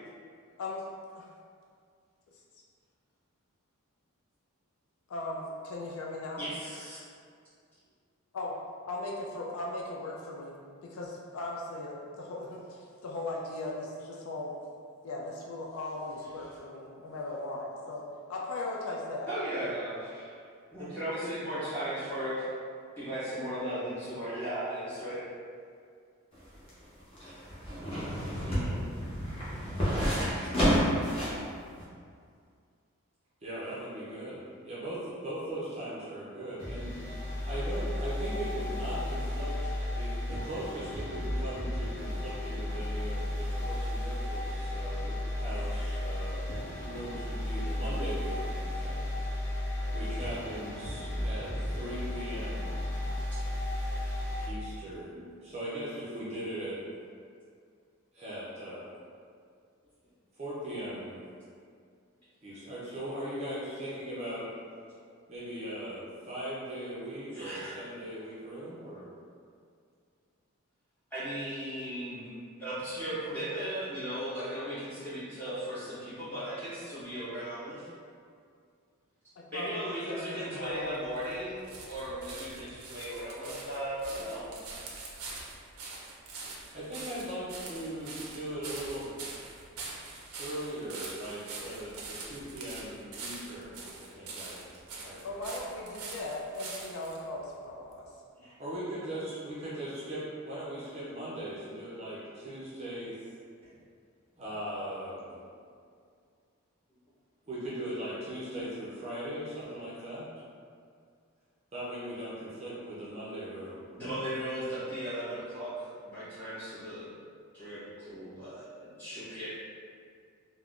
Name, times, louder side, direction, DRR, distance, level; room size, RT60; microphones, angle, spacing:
voice 1, 5.1-6.4 8.3-8.5 8.9-10.5 10.9-14.5 15.0-18.0 18.3-19.3 28.6-29.0 79.4-81.0 95.2-98.1, left 2 dB, 70° left, -3 dB, 0.4 m, -38 dB
voice 2, 6.4-7.0 19.3-20.3 20.7-22.5 23.0-25.2 28.0-28.9 45.7-46.0 67.3-67.9 71.1-72.3 72.6-77.8 79.5-84.5 98.4-98.6 113.9-117.1 117.5-119.5, equal, 10° left, -15 dB, 1.4 m, -37 dB
sound 1, 26.3-31.4 31.8-31.9, equal, 25° left, 0.7 m, -30 dB
voice 3, 33.4-36.9 37.5-49.3 49.9-52.9 54.4-56.8 58.1-58.9 60.4-61.2 62.4-64.5 65.3-69.1 86.7-89.1 90.4-94.6 95.0-95.2 95.5-95.7 98.6-103.2 104.4-105.4 107.5-110.3 111.7-113.8, right 1 dB, 30° right, -9 dB, 0.4 m, -39 dB
sound 2, 36.6-54.5, left 1 dB, 55° left, 0.8 m, -34 dB
sound 3, 80.6-97.2 97.9-98.0, right 3 dB, 80° right, 0.5 m, -44 dB
3.5 x 2.1 x 2.4 m, 2.2 s
head